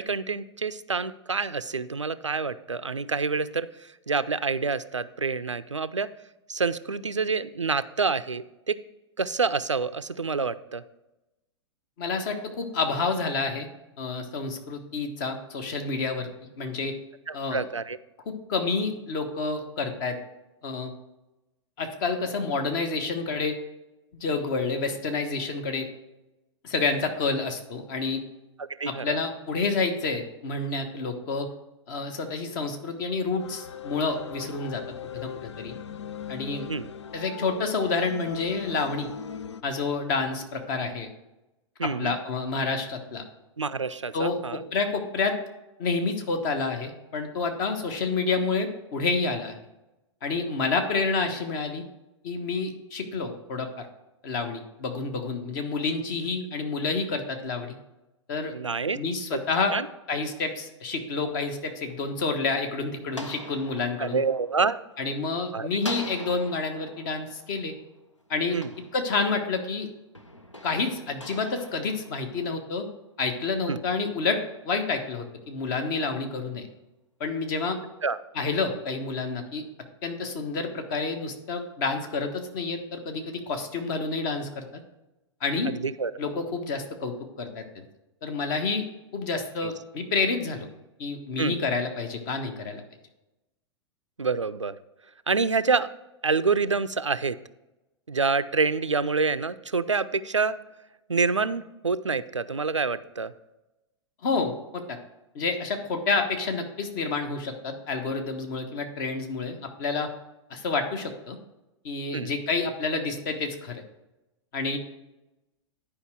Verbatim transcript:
कंटेंटचे स्थान काय असेल? तुम्हाला काय वाटतं? आणि काही वेळेस तर ज्या आपल्या आयडिया असतात, प्रेरणा किंवा आपल्या संस्कृतीचं जे नातं आहे, ते कसं असावं असं तुम्हाला वाटतं? मला असं वाटतं खूप अभाव झाला आहे अ, संस्कृतीचा सोशल मीडियावरती. म्हणजे अशा अ, प्रकारे. खूप कमी लोकं करतायत. अ, आजकाल कसं मॉडर्नायझेशनकडे जग वळलंय, वेस्टर्नायझेशनकडे सगळ्यांचा कल असतो आणि अगदी खरं. आपल्याला पुढे जायचंय म्हणण्यात लोकं अ, स्वतःची संस्कृती आणि रूट्स मुळं विसरून जातात कुठे ना कुठेतरी. आणि हं. त्याचं एक छोटंसं उदाहरण म्हणजे लावणी. हा जो डान्स प्रकार आहे आपला हं. अ, महाराष्ट्रातला. तो महाराष्ट्राचा. हां. कोपऱ्या-कोपऱ्यात नेहमीच होत आला आहे. पण तो आता सोशल मीडियामुळे पुढेही आला आहे. आणि मला प्रेरणा अशी मिळाली, की मी शिकलो थोडंफार लावणी बघून-बघून. म्हणजे मुलींचीही आणि मुलंही करतात लावणी. तर मी नाईस. खूप स्वतः छान. काही स्टेप्स शिकलो, काही स्टेप्स एक दोन चोरल्या इकडून-तिकडून शिकून मुलांकडून. अरे वाह! आणि मग भारी. मीही एक दोन गाण्यांवरती डान्स केले आणि हं. इतकं छान वाटलं, की काहीच अजिबातच कधीच माहिती नव्हतं, ऐकलं हं. नव्हतं आणि उलट वाईट ऐकलं होतं, की मुलांनी लावणी करू नये. पण मी जेव्हा अच्छा. पाहिलं काही मुलांना, की अत्यंत सुंदर प्रकारे नुसतं डान्स करतच नाहीयेत, तर कधी-कधी कॉस्ट्यूम घालूनही डान्स करतात आणि अगदी खरं. लोकं खूप जास्त कौतुक करतायत त्यांचं. तर मलाही खूप जास्त नाईस. मी प्रेरित झालो, की हं. मीही करायला पाहिजे, का नाही करायला पाहिजे? बरोबर. आणि ह्या ज्या अल्गोरिदम्स आहेत, ज्या ट्रेंड यामुळे आहे ना, छोट्या अपेक्षा निर्माण होत नाहीत का? तुम्हाला काय वाटतं? हो, होतात. म्हणजे अशा खोट्या अपेक्षा नक्कीच निर्माण होऊ शकतात अल्गोरिथम्समुळे किंवा ट्रेंड्समुळे. आपल्याला असं वाटू शकतं, की हं. जे काही आपल्याला दिसतंय तेच खरं आहे. आणि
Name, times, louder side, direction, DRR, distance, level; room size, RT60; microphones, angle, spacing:
voice 1, 0.0-6.1 6.5-8.8 9.2-10.8 17.3-18.0 28.8-29.2 36.7-36.9 41.8-42.1 43.6-44.6 58.5-59.0 59.3-59.4 59.7-59.9 64.0-64.8 65.5-65.7 68.5-68.7 73.7-73.8 78.0-78.2 85.7-86.1 89.3-89.7 91.4-91.6 94.2-94.8 95.3-95.9 96.2-97.4 98.1-100.6 101.1-103.3 112.1-112.3, right 4 dB, 85° right, 14 dB, 0.4 m, -27 dB
voice 2, 12.0-13.7 14.0-16.3 16.6-16.9 17.3-17.7 18.3-20.2 20.6-20.9 21.8-23.6 24.2-25.9 26.6-28.2 28.9-31.5 31.9-34.8 35.1-35.7 36.3-36.7 37.1-39.1 39.6-41.1 41.8-43.2 44.1-44.4 44.7-45.3 45.8-49.5 50.2-51.8 52.2-53.9 54.2-57.8 58.3-58.5 58.9-59.7 60.1-64.2 65.0-67.7 68.3-68.6 68.9-69.9 70.6-72.9 73.2-76.7 77.2-77.8 78.3-79.6 80.0-84.8 85.4-85.8 86.2-87.6 88.2-88.8 89.1-90.7 91.0-92.8 104.2-105.0 105.3-110.1 110.5-111.4 111.8-113.8 114.5-114.8, left 4 dB, 45° left, 6 dB, 1.3 m, -29 dB
sound 1, 33.4-39.6, left 7 dB, 70° left, 0.4 m, -39 dB
sound 2, 61.9-65.3 65.8-69.5 70.1-72.8, left 1 dB, 85° left, 0.8 m, -44 dB
10.0 x 5.0 x 4.7 m, 0.99 s
figure-of-eight pair, 100°, 15 cm